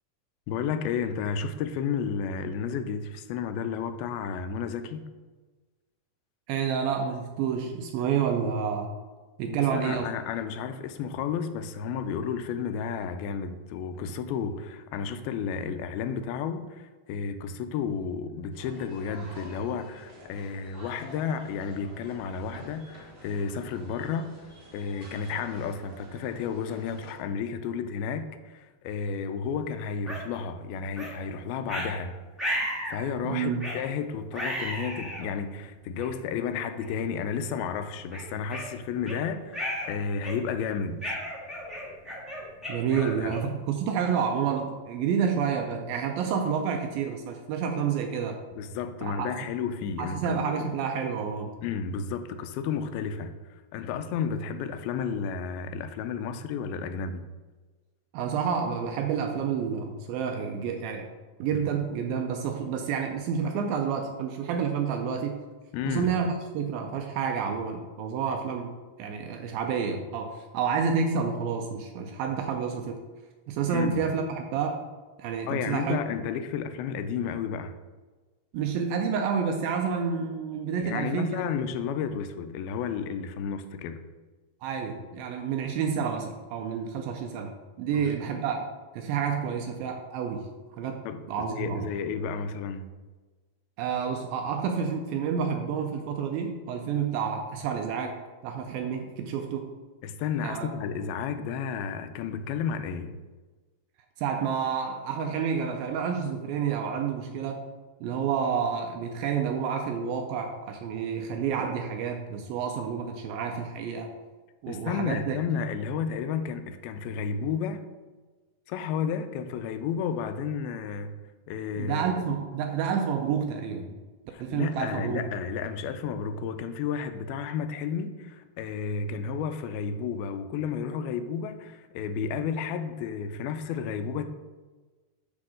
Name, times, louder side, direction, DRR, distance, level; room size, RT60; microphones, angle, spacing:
voice 1, 0.5-5.0 9.5-24.3 24.7-32.2 32.6-41.0 42.9-43.4 48.5-50.8 51.6-53.4 53.7-57.2 65.7-66.1 73.7-74.0 75.5-77.8 80.8-84.0 87.9-88.1 91.1-92.9 100.0-103.2 114.7-117.9 118.7-121.2 121.5-122.0 124.3-134.3, left 6 dB, 80° left, 9 dB, 2.3 m, -32 dB
voice 2, 6.5-8.9 9.4-10.1 33.2-33.7 42.7-48.4 49.0-49.3 50.0-51.5 58.1-61.1 61.4-65.4 65.9-73.0 73.5-74.9 75.2-76.0 78.5-81.5 84.6-90.5 90.8-91.9 93.8-99.7 100.4-100.7 104.2-107.7 108.0-114.1 114.6-115.7 121.8-123.9 124.4-125.3, right 6 dB, 80° right, 4 dB, 2.2 m, -29 dB
sound 1, 18.5-27.2, equal, 40° right, 2.7 m, -49 dB
erin gremlin sounds, 30.1-30.2 31.0-31.1 31.7-31.9 32.4-33.0 33.6-33.8 34.3-35.2 36.0-36.1 36.8-37.0 37.4-37.6 38.1-39.2 39.5-39.9 40.2-40.6 41.0-43.6, equal, ahead, 0.7 m, -34 dB
9.9 x 3.7 x 6.3 m, 1.3 s
omnidirectional pair, 4.5 m